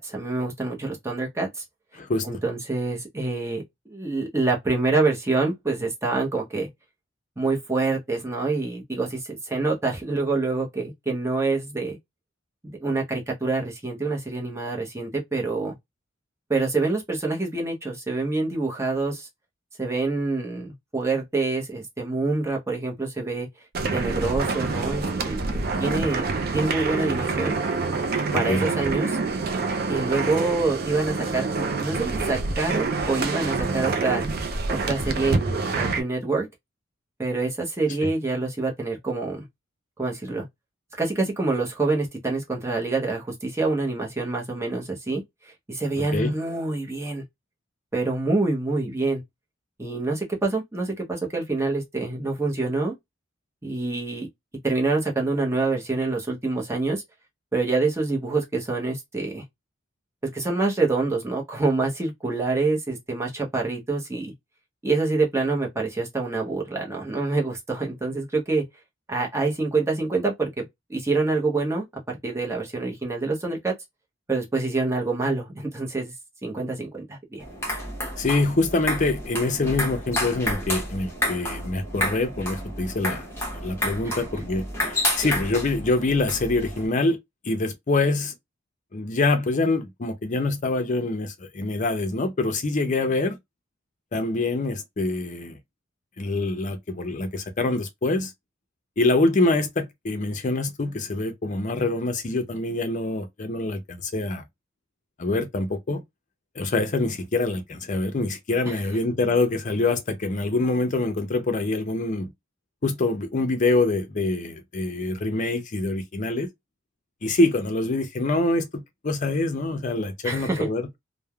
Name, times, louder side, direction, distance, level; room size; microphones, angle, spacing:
voice 1, 0.0-1.6 2.2-6.7 7.4-12.0 12.6-15.7 16.5-19.3 19.8-23.5 23.9-27.6 28.3-29.2 29.9-34.2 34.7-36.5 37.2-39.4 40.0-40.5 41.0-47.2 47.9-49.2 49.8-52.9 53.6-54.3 54.6-57.0 57.5-59.4 60.3-64.3 64.8-68.6 69.1-70.6 70.9-73.7 74.3-76.1 76.4-77.4 84.0-84.2 108.7-108.8 120.2-120.7, right 3 dB, 15° right, 0.7 m, -26 dB
voice 2, 2.0-2.3 28.3-28.6 46.0-46.4 78.2-83.3 83.5-87.2 87.4-88.3 88.9-93.4 94.1-95.6 96.2-98.3 99.0-104.4 105.2-106.0 106.6-112.3 112.8-116.5 117.2-121.0, left 2 dB, 40° left, 0.5 m, -25 dB
sound 1, 23.7-36.0, right 3 dB, 50° right, 0.4 m, -27 dB
sound 2, 77.4-86.9, left 1 dB, 15° left, 0.9 m, -30 dB
3.2 x 2.0 x 2.2 m
head